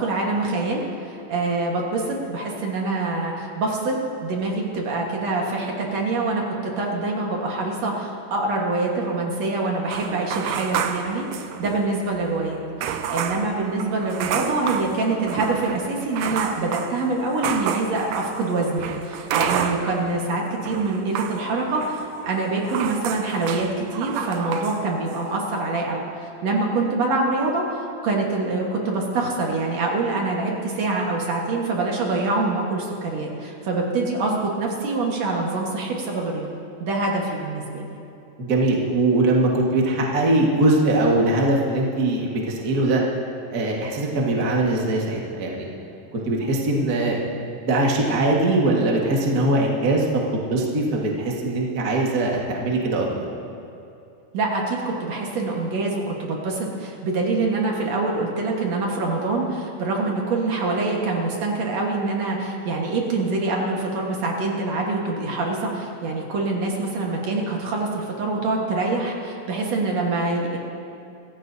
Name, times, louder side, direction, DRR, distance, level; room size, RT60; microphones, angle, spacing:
voice 1, 0.0-36.5 36.8-37.9 54.3-70.6, right 3 dB, 60° right, -1 dB, 2.4 m, -25 dB
sound 1, 9.9-12.0 12.2-12.3 12.8-20.2 20.5-24.8 25.1-25.4, right 8 dB, 90° right, 2.4 m, -30 dB
voice 2, 38.4-43.0 43.5-45.7 46.1-53.1, right 2 dB, 40° right, -2 dB, 1.4 m, -21 dB
25.0 x 14.5 x 2.7 m, 2.8 s
omnidirectional pair, 3.9 m